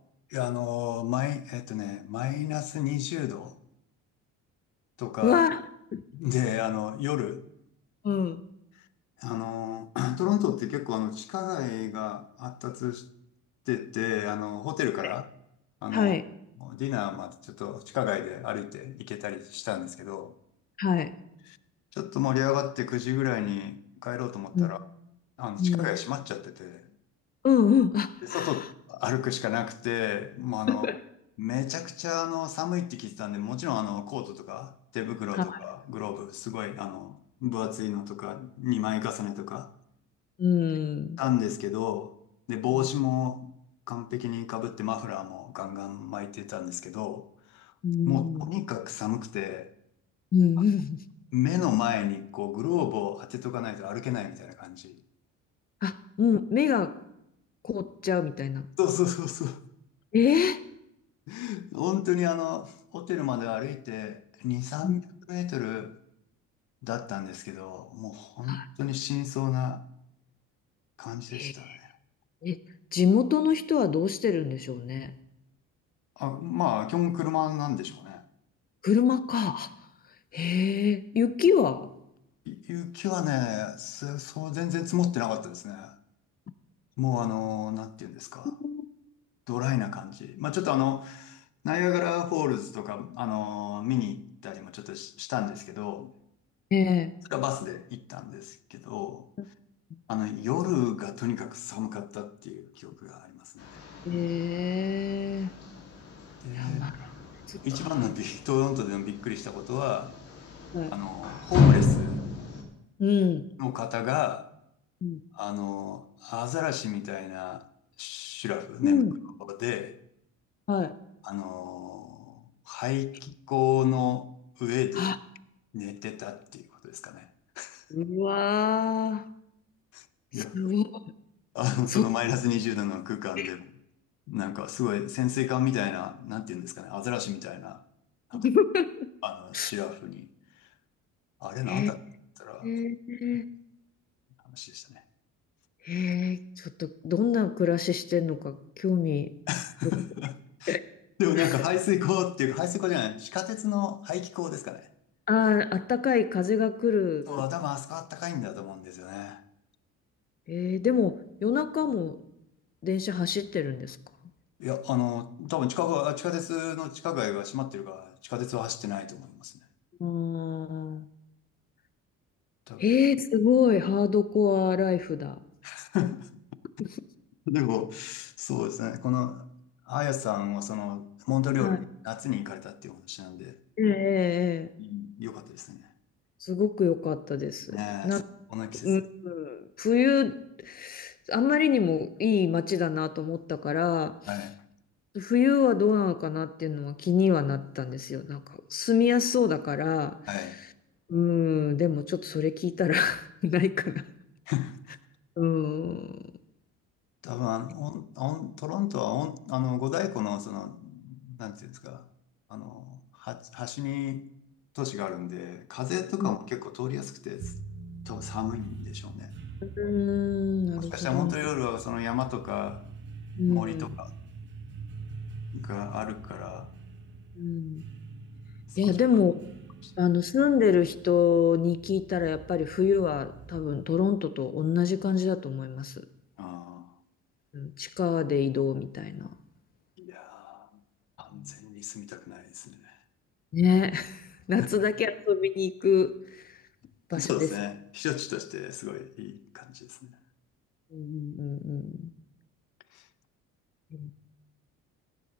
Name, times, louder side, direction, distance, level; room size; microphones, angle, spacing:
voice 1, 0.3-3.5 5.0-5.4 6.1-7.4 9.2-13.1 13.7-15.3 15.8-16.2 16.6-20.3 21.9-24.8 25.4-26.9 28.3-30.9 31.4-39.7 41.2-42.1 42.5-43.5 43.9-47.3 47.5-47.7 48.1-49.7 51.3-55.0 58.8-59.6 61.3-65.0 65.3-66.0 66.8-69.8 71.0-71.9 76.2-78.2 82.5-85.9 87.0-88.5 89.5-96.1 97.3-99.3 100.1-103.7 106.4-106.9 107.6-110.1 110.9-112.2 113.6-114.5 115.3-117.7 118.0-119.0 119.4-120.0 121.2-124.3 124.6-125.1 125.7-127.3 127.6-127.8 129.9-130.0 130.3-130.6 131.5-133.7 134.3-137.8 138.3-138.5 139.2-140.3 141.4-142.0 142.4-142.7 144.5-145.0 149.5-150.8 151.2-154.9 157.3-159.4 164.6-169.5 172.7-172.8 175.6-176.3 177.5-179.5 179.9-183.6 184.8-185.9 187.7-188.2 188.5-188.9 194.3-194.6 200.3-200.6 204.5-204.8 207.2-212.0 212.5-214.3 214.7-217.5 218.1-219.3 220.8-222.8 223.3-224.1 225.5-226.7 228.8-229.0 229.8-229.9 236.4-236.9 240.0-240.7 241.2-243.0 244.6-244.7 247.1-250.1 252.9-253.0, left 14 dB, 75° left, 0.6 m, -31 dB
voice 2, 5.2-5.6 5.9-6.0 8.0-8.4 15.0-15.1 15.9-16.2 20.8-21.1 24.5-24.7 25.6-26.0 27.4-28.6 30.7-31.0 35.3-35.6 40.4-41.2 47.8-48.5 50.3-51.0 55.8-57.0 57.6-58.6 60.1-60.6 64.8-64.9 68.5-68.6 71.3-71.8 72.4-72.6 72.9-75.1 78.8-79.7 80.3-81.9 88.6-88.9 96.7-97.1 99.4-99.5 104.0-105.5 106.5-107.1 107.5-107.6 107.9-108.0 110.7-110.9 113.0-113.5 115.0-115.2 118.8-119.1 120.7-120.9 125.0-125.2 127.9-129.2 130.5-130.9 131.9-132.0 133.4-133.5 138.3-139.1 139.5-139.7 141.7-141.9 142.6-143.4 145.8-149.3 149.8-149.9 150.7-150.8 151.4-151.5 155.3-157.4 160.5-162.2 162.8-164.0 170.0-171.1 172.8-175.3 181.6-181.8 183.8-184.7 186.4-187.7 188.0-188.2 188.8-190.3 190.6-194.1 195.1-198.4 198.7-200.2 201.1-204.0 205.4-206.1 216.2-216.3 219.6-221.3 223.4-223.9 227.4-227.8 228.8-229.4 230.0-235.9 237.5-239.3 241.3-241.5 243.5-244.2 244.5-246.1 247.1-247.5 250.9-252.1 253.9-254.1, left 8 dB, 30° left, 0.5 m, -26 dB
sound 1, 103.6-112.6, left 5 dB, 50° left, 2.7 m, -30 dB
sound 2, 217.4-234.2, right 4 dB, 40° right, 0.9 m, -44 dB
16.0 x 9.9 x 3.9 m
cardioid pair, 135°, 30 cm